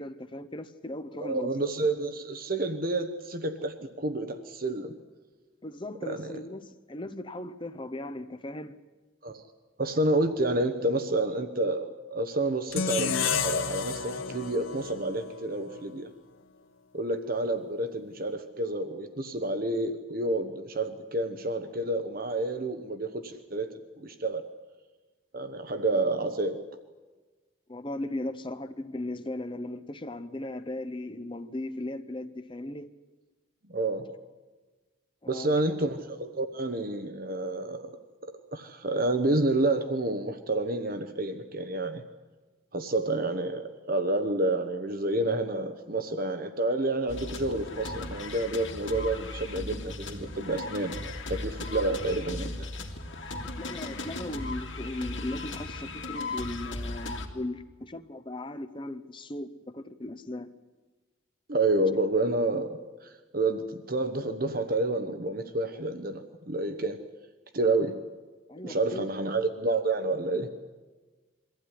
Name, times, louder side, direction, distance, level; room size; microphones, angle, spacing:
voice 1, 0.0-1.7 5.6-8.8 27.7-32.9 35.2-35.7 53.6-60.5 68.5-69.1, left 1 dB, 25° left, 0.8 m, -37 dB
voice 2, 1.2-4.9 6.0-6.4 9.2-9.5 9.8-16.1 16.9-23.7 24.0-24.4 25.3-26.6 33.7-34.0 35.3-38.0 38.2-42.0 42.7-52.7 61.5-67.0 67.5-68.0 68.6-70.5, right 2 dB, 45° right, 1.0 m, -29 dB
sound 1, 12.7-15.9, left 6 dB, 85° left, 0.9 m, -31 dB
sound 2, 47.1-57.3, left 2 dB, 65° left, 2.5 m, -37 dB
23.0 x 15.5 x 9.9 m
head